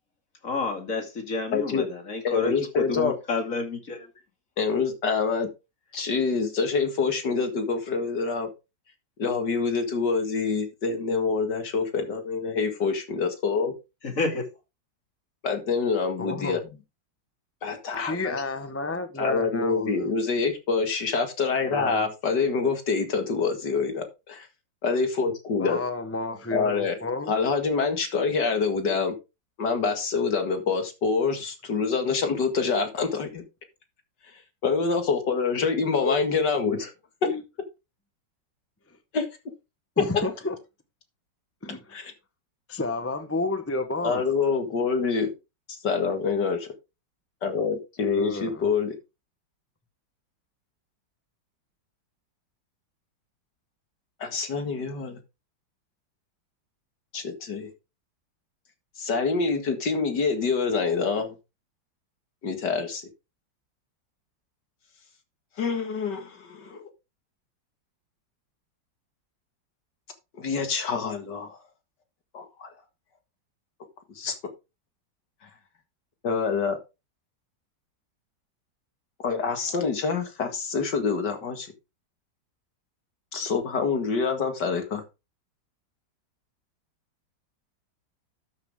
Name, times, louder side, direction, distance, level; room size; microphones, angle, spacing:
voice 1, 0.4-4.1 14.0-14.4, left 3 dB, 45° left, 2.8 m, -30 dB
voice 2, 1.5-1.8 2.2-3.1 4.6-5.5 5.9-8.5 9.2-13.7 15.4-16.6 17.6-18.4 19.2-24.5 24.8-25.8 26.5-27.0 27.3-29.2 29.6-33.4 34.6-36.9 39.1-39.3 41.9-42.1 44.0-45.3 45.8-46.7 47.4-49.0 54.2-55.2 57.1-57.2 57.5-57.7 59.0-61.3 62.4-63.0 65.6-66.9 70.4-71.6 72.3-72.7 74.2-74.3 76.2-76.8 79.2-81.7 83.3-85.0, left 5 dB, 65° left, 2.4 m, -26 dB
voice 3, 16.2-16.6 18.0-20.1 21.7-22.1 25.6-27.3 35.9-36.2 37.2-37.4 40.0-40.6 41.6-41.8 42.7-44.2 48.0-48.7, left 2 dB, 10° left, 0.8 m, -31 dB
12.0 x 7.2 x 3.7 m
omnidirectional pair, 2.0 m